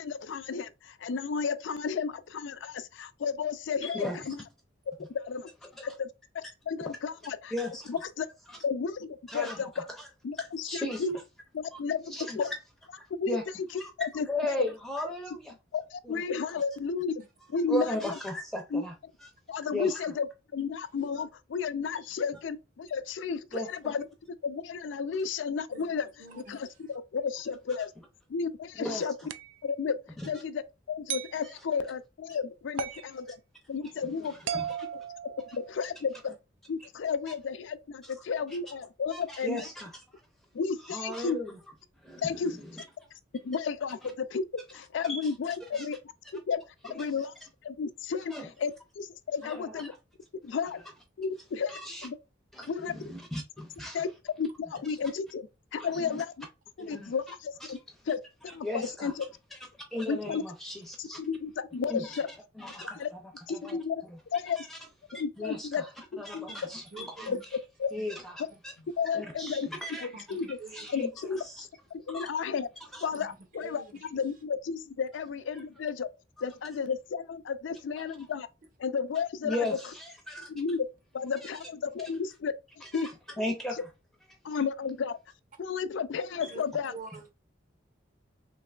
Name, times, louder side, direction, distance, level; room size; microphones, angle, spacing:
voice 1, 0.0-4.4 5.2-5.5 5.8-6.1 6.3-7.5 7.9-8.3 8.6-9.8 10.2-11.2 11.5-12.5 13.2-13.4 14.0-14.5 15.7-17.2 17.5-17.9 18.7-18.8 19.5-20.3 20.5-23.6 23.8-24.1 24.4-26.1 26.5-27.9 28.3-29.1 29.6-30.0 30.3-30.6 30.9-33.4 33.7-34.6 35.2-36.3 36.7-39.6 40.5-41.4 42.2-42.5 43.4-46.0 46.3-46.6 46.9-47.3 47.6-48.3 48.6-48.7 49.0-49.9 50.4-50.8 51.2-51.7 52.0-52.2 52.7-53.0 53.9-54.1 54.4-55.5 55.7-56.5 56.8-57.8 58.1-58.2 58.5-58.7 59.0-59.1 60.1-60.4 61.2-62.3 63.0-63.1 63.5-64.0 64.3-64.6 65.1-65.8 66.1-66.5 67.3-67.4 67.8-67.9 69.0-69.7 70.0-70.6 70.9-71.4 71.9-72.7 73.0-73.8 74.1-76.1 76.4-78.5 78.8-79.6 80.5-80.9 81.1-82.5 82.9-83.1 84.4-85.2 85.6-86.9, left 6 dB, 80° left, 0.4 m, -32 dB
voice 2, 3.8-4.2 5.6-5.9 6.9-7.0 7.5-8.0 8.5-8.6 9.3-10.1 10.4-11.1 11.7-11.8 12.1-12.6 13.0-13.4 13.8-15.5 16.0-16.2 17.7-18.9 19.2-19.3 19.7-20.1 23.5-23.9 28.7-29.3 30.2-30.3 31.4-31.6 32.9-33.0 34.1-34.9 37.3-37.4 38.0-38.1 38.5-38.6 39.1-40.2 40.8-41.6 42.0-42.8 45.0-45.3 45.7-45.9 46.8-47.5 48.3-48.5 49.4-49.9 51.7-52.1 52.5-54.0 54.9-55.1 55.8-56.2 56.8-57.3 57.7-57.8 58.6-59.1 59.5-59.6 59.9-61.2 61.9-63.8 64.1-64.2 64.6-64.8 65.1-67.3 67.9-68.7 69.1-70.4 70.7-71.7 72.1-72.3 72.9-73.0 75.5-75.6 79.4-80.5 81.4-81.5 82.8-83.9 86.4-86.5, left 1 dB, ahead, 0.5 m, -37 dB
voice 3, 26.2-26.6 32.3-32.4 66.5-66.6 66.9-67.4 70.1-70.9 73.1-73.4 73.6-74.0 86.4-86.6 86.9-87.3, right 4 dB, 45° right, 0.8 m, -46 dB
sound 1, 29.3-29.6 31.1-31.4 32.8-33.1 34.5-35.9, right 10 dB, 90° right, 0.3 m, -36 dB
3.3 x 2.9 x 2.3 m
head